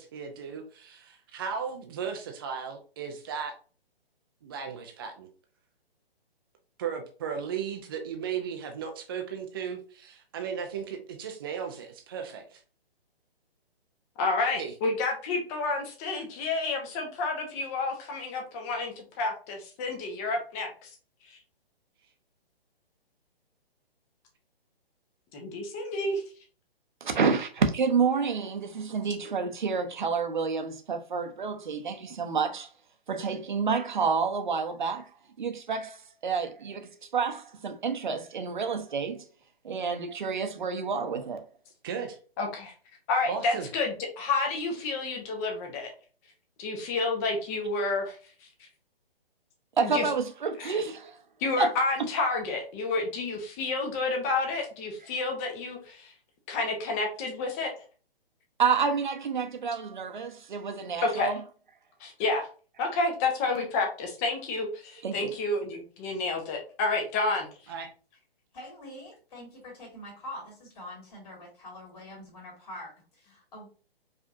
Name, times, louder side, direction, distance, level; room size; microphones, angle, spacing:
voice 1, 0.0-3.6 4.4-5.3 6.8-12.6 14.5-14.7 41.8-42.2 43.3-43.7 67.7-67.9, right 7 dB, 25° right, 0.5 m, -36 dB
voice 2, 14.2-20.9 21.3-21.4 25.3-26.2 42.4-42.7 43.1-45.9 46.6-48.2 49.8-50.1 50.6-50.8 51.4-56.1 56.5-57.7 61.0-61.3 62.0-62.5 62.8-67.5, left 3 dB, 15° left, 0.8 m, -30 dB
voice 3, 27.0-32.7 33.1-35.1 35.4-39.2 39.6-41.4 49.8-51.2 51.6-51.7 58.6-61.4 65.0-65.3, right 5 dB, 50° right, 0.9 m, -29 dB
voice 4, 68.5-73.7, left 1 dB, 35° left, 2.1 m, -44 dB
5.1 x 3.4 x 2.6 m
figure-of-eight pair, 130°, 31 cm